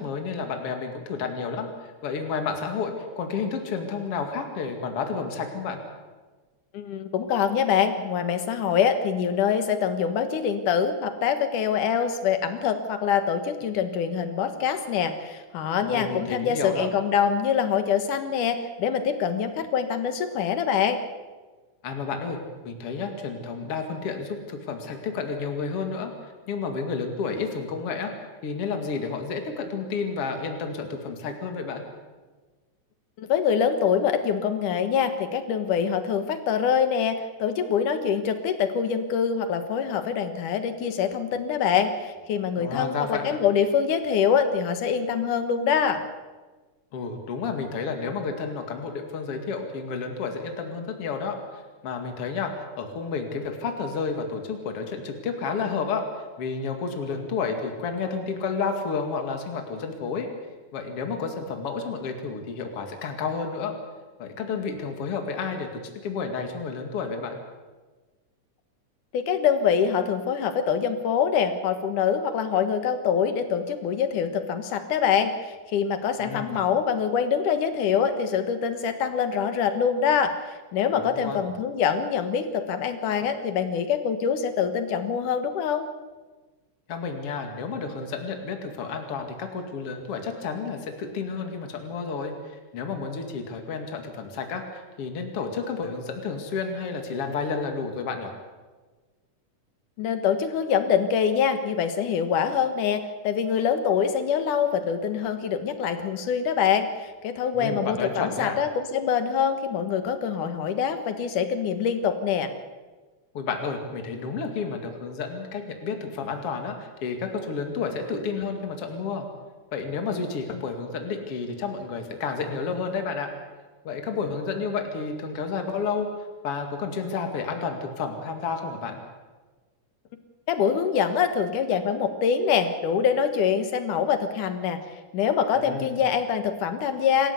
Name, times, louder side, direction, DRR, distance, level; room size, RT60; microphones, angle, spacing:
voice 1, 0.0-5.8 15.8-16.9 21.8-26.1 26.5-28.1 28.4-31.8 42.6-43.4 46.9-56.0 56.4-60.3 60.7-63.7 64.2-67.4 76.2-76.6 80.9-81.5 86.9-98.3 107.5-108.6 113.3-119.3 119.7-123.3 123.8-129.0 135.5-136.0, left 5 dB, 50° left, 4 dB, 3.0 m, -31 dB
voice 2, 6.7-21.0 33.2-46.0 69.1-85.9 100.0-112.5 130.5-137.3, left 7 dB, 85° left, 9 dB, 3.0 m, -24 dB
26.5 x 14.0 x 8.2 m, 1.3 s
omnidirectional pair, 3.5 m